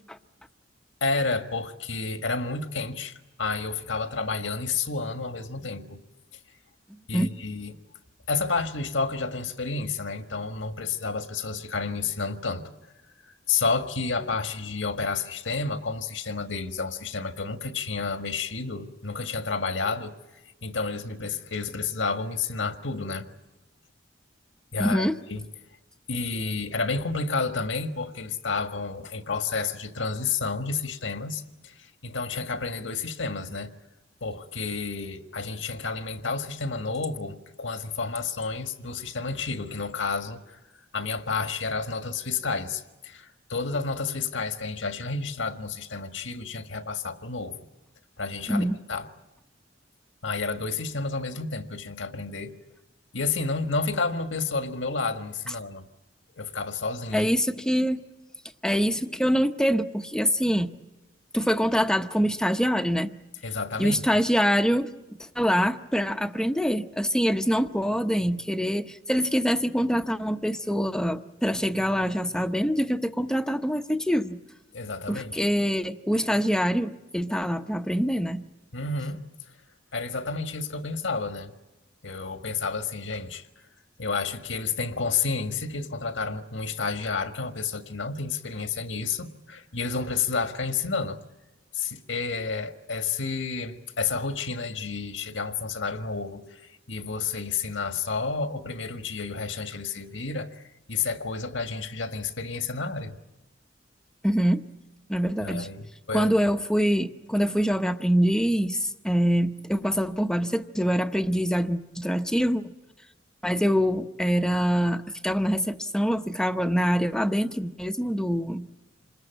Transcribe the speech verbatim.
Era porque era muito quente, aí eu ficava trabalhando e suando ao mesmo tempo. Hum? E essa parte do estoque eu já tenho experiência, né? Então não precisava as pessoas ficarem me ensinando tanto. Só que a parte de operar sistema, como o sistema deles é um sistema que eu nunca tinha mexido, nunca tinha trabalhado, então eles, me, pre- eles precisavam me ensinar tudo, né? E, Uhum. aí, e era bem complicado também, porque eles estavam em processo de transição de sistemas, então tinha que aprender dois sistemas, né? Porque a gente tinha que alimentar o sistema novo com as informações do sistema antigo, que no caso, a minha parte era as notas fiscais. Todas as notas fiscais que a gente já tinha registrado no sistema antigo tinha que repassar para o novo, para a gente Uhum. alimentar. Aí era dois sistemas ao mesmo tempo que eu tinha que aprender. E assim, não, não ficava uma pessoa ali do meu lado me ensinando. Eu ficava É sozinho. isso que é isso que eu não entendo, porque assim, tu foi contratado como estagiário, né? E o Exatamente. estagiário tá lá para aprender. Assim, eles não podem querer. Se eles quisessem contratar uma pessoa para chegar lá já sabendo, deviam ter contratado um efetivo, Exatamente. porque o estagiário, ele tá lá para aprender, né? Uhum. Era exatamente isso que eu pensava, né? Eu pensava assim, gente, eu acho que eles têm consciência que eles contrataram um estagiário, que é uma pessoa que não tem experiência nisso, e eles vão precisar ficar ensinando. Se- é, esse, essa rotina de chegar um funcionário novo e você ensinar só o primeiro dia e o restante ele se vira, isso é coisa pra gente que já tem experiência na área. Uhum, é verdade. Aí, pois Quando eu fui, quando eu fui jovem aprendiz, é, eu passava por vários setores. Eu era aprendiz administrativo, mas eu era, ficava na recepção, eu ficava na área lá dentro mesmo do,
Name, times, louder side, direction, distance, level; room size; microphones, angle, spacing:
voice 1, 1.0-6.0 7.1-7.8 8.3-12.9 13.2-20.1 20.6-23.3 24.7-25.4 26.1-33.7 34.2-40.6 40.9-47.6 48.2-49.1 50.2-52.5 53.1-55.8 56.4-57.3 63.4-64.0 74.7-75.4 78.7-79.2 79.9-81.5 82.0-83.7 84.0-91.2 91.7-96.6 96.9-100.6 100.9-103.2 105.4-106.3, left 4 dB, 85° left, 1.8 m, -30 dB
voice 2, 24.8-25.1 48.5-48.8 57.1-58.0 58.6-60.7 61.3-63.1 63.8-64.9 65.4-74.4 75.1-78.4 104.2-104.6 105.1-105.7 106.1-112.6 113.4-118.6, equal, 5° left, 0.9 m, -25 dB
27.0 x 21.0 x 9.1 m
head